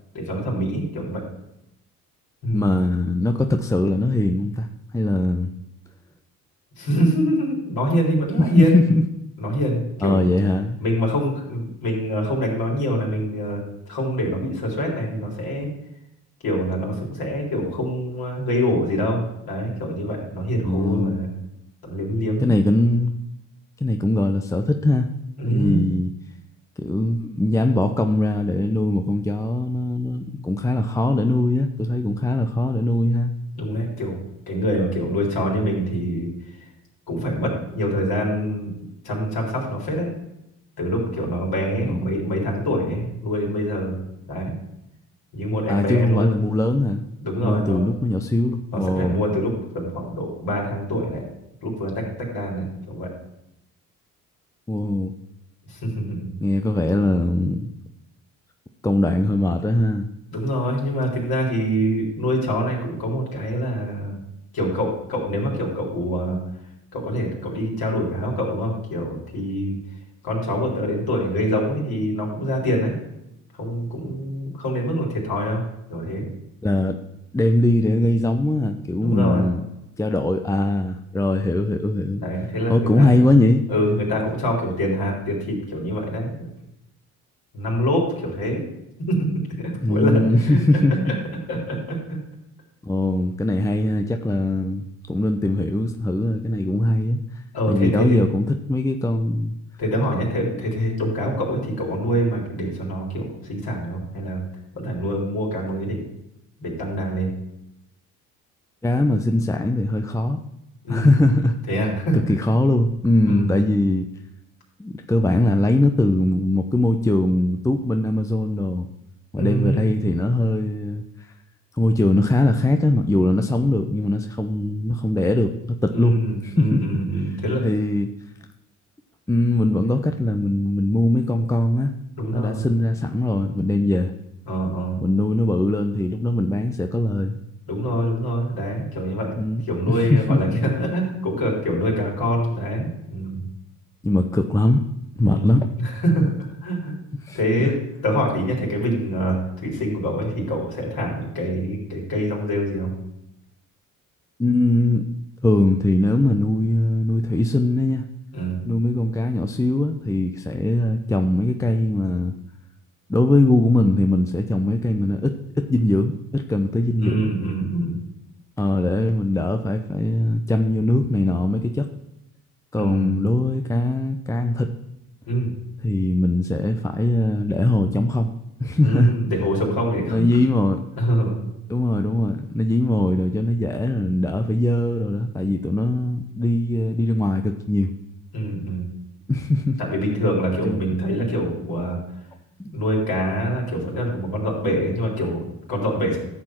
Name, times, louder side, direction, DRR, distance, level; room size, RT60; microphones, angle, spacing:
voice 1, 0.1-1.2 2.4-2.7 6.8-8.9 9.4-10.3 10.8-13.6 13.9-15.7 16.4-21.3 21.9-22.5 25.4-26.0 33.6-36.3 37.1-38.7 39.0-40.1 40.8-44.0 44.3-44.6 45.3-46.4 47.2-47.8 48.7-51.2 51.6-52.0 52.3-53.1 55.7-56.3 60.3-64.2 64.5-66.4 66.9-69.8 70.2-73.0 73.6-75.6 75.9-76.3 79.0-79.5 82.1-83.3 83.7-86.5 87.5-88.6 89.1-89.3 89.6-91.2 91.5-92.2 97.5-98.2 99.8-104.4 104.7-106.0 106.6-107.3 110.8-111.1 111.7-112.3 113.3-113.5 119.3-119.9 125.9-127.6 132.2-132.6 134.5-135.0 137.7-139.4 139.7-143.4 145.2-145.5 145.8-146.3 146.6-146.9 147.3-147.7 148.0-152.9 158.3-158.6 167.0-168.0 172.7-173.2 175.3-175.5 178.8-180.3 181.0-181.4 188.3-188.9 189.8-192.0 192.7-196.2, equal, 55° left, -2 dB, 4.0 m, -25 dB
voice 2, 2.5-4.7 4.9-5.5 8.4-9.0 10.0-10.8 20.7-21.2 22.4-23.1 23.8-25.1 25.4-26.1 26.8-33.3 41.9-42.0 45.7-47.0 47.4-49.2 54.7-55.1 56.4-57.7 58.8-60.1 76.6-77.0 77.3-79.6 80.0-82.2 82.7-83.6 89.8-90.9 92.8-97.2 97.7-99.6 108.8-110.4 110.9-111.6 112.1-114.1 114.8-118.9 119.3-121.0 121.8-126.8 127.6-128.1 129.3-131.9 132.3-134.1 135.0-137.4 139.4-140.7 144.0-144.8 145.2-145.7 147.2-147.7 154.4-155.1 155.4-158.0 158.7-162.3 163.1-167.3 168.6-171.9 172.7-174.7 175.8-178.3 178.6-179.1 180.1-180.8 181.7-187.9 189.3-189.8 190.6-190.8, left 1 dB, 5° left, 6 dB, 0.7 m, -21 dB
13.5 x 7.6 x 4.5 m, 0.84 s
figure-of-eight pair, 45°, 45 cm